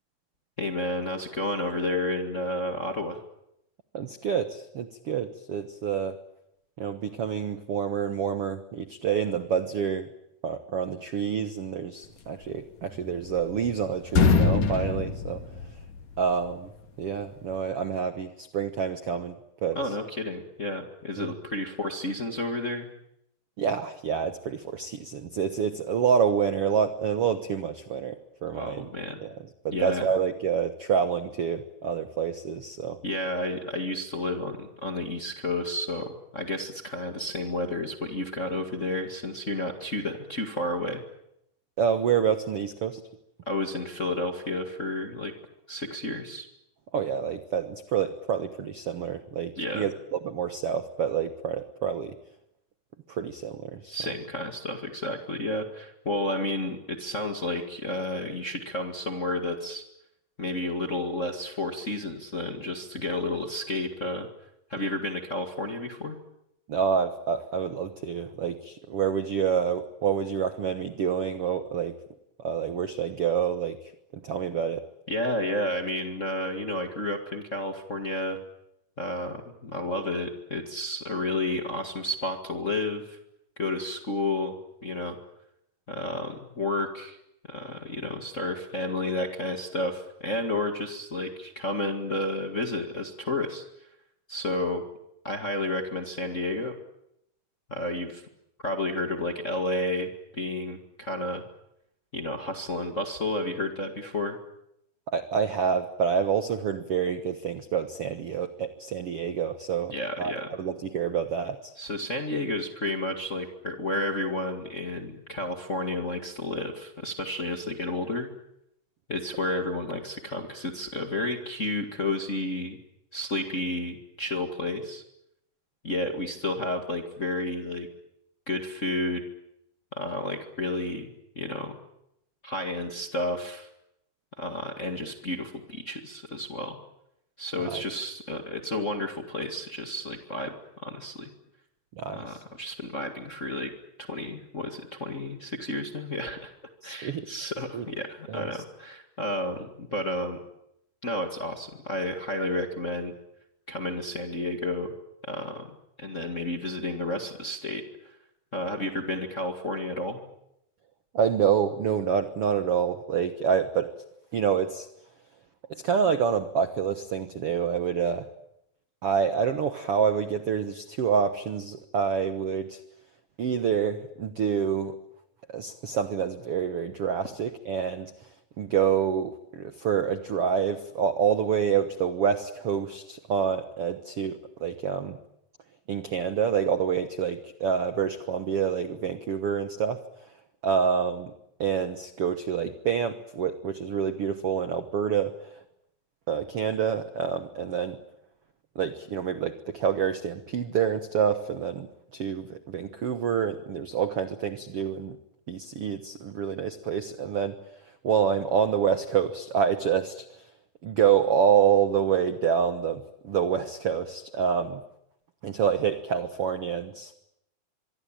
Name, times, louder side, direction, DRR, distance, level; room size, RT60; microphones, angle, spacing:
voice 1, 0.6-3.2 19.7-22.9 28.5-29.2 29.7-30.1 33.0-41.0 43.4-45.3 45.7-46.5 49.6-49.9 53.9-59.8 60.4-64.3 64.7-66.2 75.1-78.4 79.0-83.2 83.6-84.5 84.8-85.2 85.9-87.2 87.5-93.6 94.3-94.8 95.2-96.7 97.7-98.2 98.6-101.4 102.1-104.4 109.9-110.5 111.8-118.3 119.1-122.8 123.1-125.0 125.8-127.9 128.5-129.2 129.9-131.8 132.4-133.7 134.4-136.8 137.4-141.3 142.1-143.7 144.1-146.5 146.8-150.4 151.0-153.1 153.7-154.9 155.2-155.7 156.0-158.1 158.5-160.2, left 1 dB, 35° left, 4 dB, 1.3 m, -31 dB
voice 2, 3.9-6.2 6.8-10.1 10.4-15.4 16.2-16.7 17.0-19.4 19.6-19.8 21.2-21.3 23.6-28.1 28.4-28.9 29.2-29.3 29.6-33.0 41.8-43.0 46.9-52.1 53.1-54.0 66.7-71.9 72.4-73.8 74.1-74.9 105.1-109.9 110.2-111.7 137.6-137.8 142.0-142.4 146.8-147.3 147.7-147.8 148.3-148.4 161.1-163.9 164.3-164.9 165.7-168.3 169.0-172.8 173.4-175.0 175.5-178.1 178.6-185.2 185.9-190.0 190.6-191.3 191.6-195.3 196.3-198.0 198.7-205.2 205.5-207.6 208.0-210.2 210.8-214.8 215.4-217.1, right 7 dB, 80° right, 10 dB, 1.3 m, -27 dB
sound 1, 12.9-13.8 14.0-16.2, left 5 dB, 55° left, 4.1 m, -23 dB
25.0 x 23.0 x 9.0 m, 0.81 s
omnidirectional pair, 4.6 m